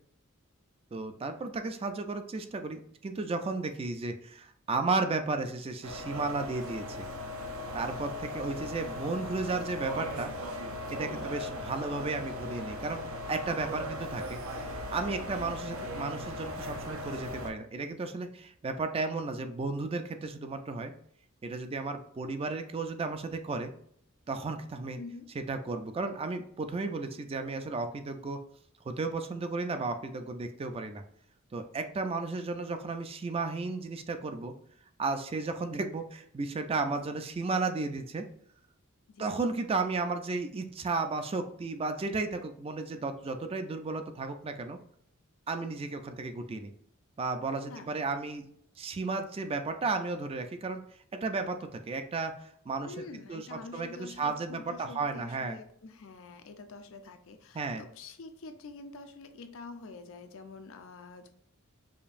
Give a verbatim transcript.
তো তারপর তাকে সাহায্য করার চেষ্টা করি। কিন্তু যখন দেখি যে আমার ব্যাপার এসেছে সে সীমানা দিয়ে দিয়েছে। তারপর থেকে ওই যে, যে মন ঘুরে যাওয়ার যে ব্যাপারটা, এটা কিন্তু বেশ ভালোভাবে আমি গুলিয়ে নিই। কারণ একটা ব্যাপার কিন্তু থাকে। আমি একটা মানুষের সাথে মানুষের জন্য তো সবসময় করে যেতে পারি না। এটা কিন্তু আসলে ব্যাপারটা এমন না যে বন্ধুদের ক্ষেত্রে শুধুমাত্র হয়। এটা যদি আমার পরিবারের কেউ যদি আমার সাথে করে, তখন কিন্তু আমি হুম, সেটা করব। কারণ আমি প্রথম এই বলেছি যে আমি আসলে অকৃতজ্ঞ হতেও পছন্দ করি না বা অকৃতজ্ঞ দেখতেও পারি না। তো একটা মানুষের জন্য যখন আমি সীমাহীন জিনিসটা করব, আর সে যখন দেখব বিষয়টা আমার জন্য সীমানা দিয়ে দিচ্ছে, জি। তখন কিন্তু আমি আমার যে ইচ্ছা বা শক্তি বা যেটাই থাকুক মনে যে তত যতটাই দুর্বলতা থাকুক না কেন, আমি নিজেকে ওখান থেকে গুটিয়ে নিই। বা বলা যেতে পারে আচ্ছা। আমি সীমার যে ব্যাপারটা আমিও ধরে রাখি। কারণ একটা ব্যাপার তো থাকে। একটা মানুষের হুম, কিন্তু একটা মানুষের সবসময় তো কিন্তু সাহায্যের ব্যাপারটা স্বাচ্ছন্দ্য হয় সে না। তো হ্যাঁ, আসলে হ্যাঁ, এটা তো আসলে থাকে। হ্যাঁ। তো সেক্ষেত্রে কিন্তু আসলে এটাও হয়ে যায় যেমন আ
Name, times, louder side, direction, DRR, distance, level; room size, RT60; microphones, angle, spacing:
voice 1, 0.9-7.1 7.7-10.3 10.9-14.4 14.9-20.9 21.4-23.7 24.3-25.0 25.5-28.4 28.9-31.0 31.5-34.5 35.0-38.3 39.2-44.8 45.5-46.7 47.2-48.5 48.8-50.8 51.1-52.9 53.3-53.4 53.7-55.6 57.5-57.8, right 3 dB, 30° right, 8 dB, 0.3 m, -34 dB
sound 1, 5.8-17.5, left 1 dB, 75° right, 0.6 m, -38 dB
voice 2, 11.0-11.5 25.0-25.3 39.1-39.4 47.6-48.1 52.8-61.3, left 3 dB, 70° left, 8 dB, 0.5 m, -47 dB
5.0 x 2.6 x 2.4 m, 0.65 s
head